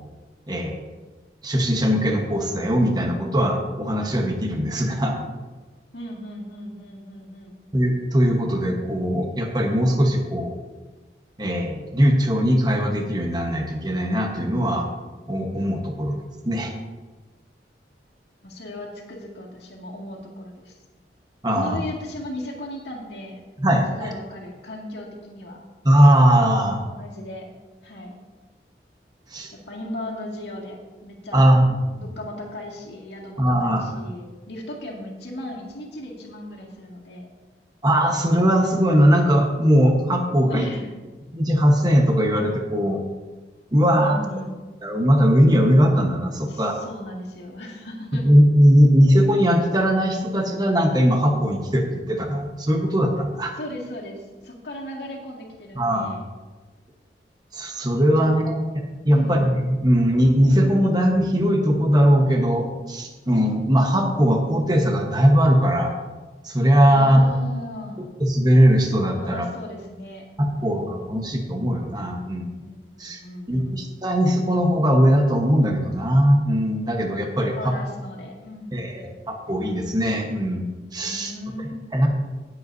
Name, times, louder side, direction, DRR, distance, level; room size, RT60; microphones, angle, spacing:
voice 1, 0.5-0.8 1.4-5.3 7.7-10.6 11.4-14.9 15.3-16.2 16.4-16.7 21.4-21.8 23.6-24.1 25.8-26.8 29.3-29.5 31.3-31.8 33.4-34.0 37.8-40.7 41.3-43.0 43.7-44.2 44.8-46.8 48.2-53.5 55.7-56.2 57.5-65.9 66.4-67.3 68.2-69.5 70.4-72.5 73.0-73.2 73.5-77.7 78.7-81.3 81.9-82.1, equal, 25° right, 1 dB, 1.2 m, -19 dB
voice 2, 5.9-7.6 18.4-20.8 21.5-23.4 23.9-25.6 26.8-27.5 27.8-28.1 29.5-31.4 32.0-37.3 40.5-40.9 44.0-44.6 46.4-48.3 53.5-56.2 58.2-58.3 59.1-59.5 66.9-68.0 69.2-71.2 72.6-72.7 73.1-73.8 77.6-78.9 81.0-81.7, left 1 dB, 75° left, -2 dB, 2.2 m, -36 dB
19.0 x 8.0 x 2.7 m, 1.3 s
head